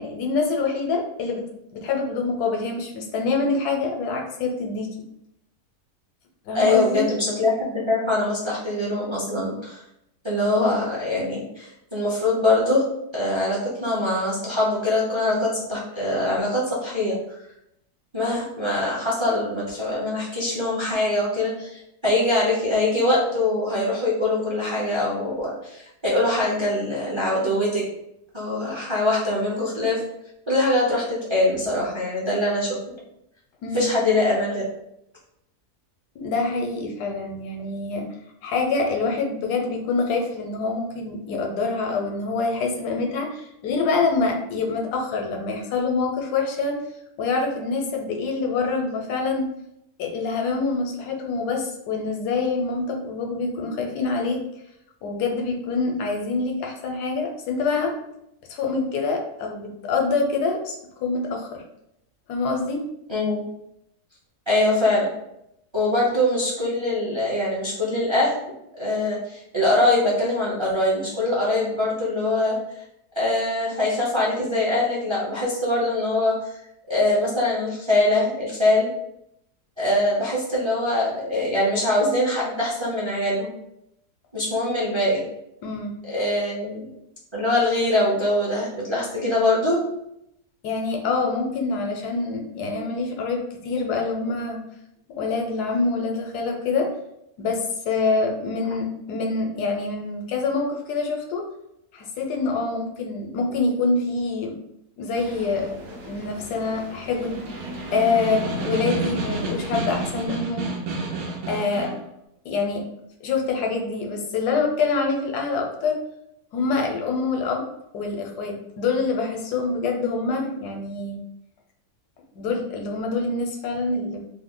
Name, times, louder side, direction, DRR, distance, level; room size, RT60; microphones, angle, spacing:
voice 1, 0.0-1.4 1.7-4.9 6.5-7.0 33.6-33.9 36.1-38.1 38.4-46.8 47.2-49.5 50.0-54.4 55.0-57.9 58.5-60.7 61.0-61.6 62.3-62.8 85.6-85.9 90.6-94.6 95.1-96.9 97.4-101.4 101.9-104.6 105.0-105.7 106.0-107.4 107.9-110.7 111.5-111.9 112.4-112.8 113.2-116.0 116.5-117.6 117.9-121.2 122.3-124.2, left 4 dB, 90° left, 1 dB, 1.2 m, -25 dB
voice 2, 6.5-9.8 10.2-12.8 13.1-17.2 18.1-27.8 28.3-30.0 30.5-32.8 33.7-34.6 63.1-63.4 64.5-65.1 65.7-68.3 68.7-72.5 73.2-76.5 76.9-78.9 79.8-83.5 84.3-85.2 86.0-86.9 87.3-89.8, left 2 dB, 30° right, -6 dB, 0.5 m, -23 dB
sound 1, 105.1-110.3, equal, 50° right, 0.9 m, -41 dB
Snare drum, 107.1-112.1, right 2 dB, 70° right, 1.1 m, -30 dB
3.1 x 2.1 x 3.7 m, 0.80 s
omnidirectional pair, 1.6 m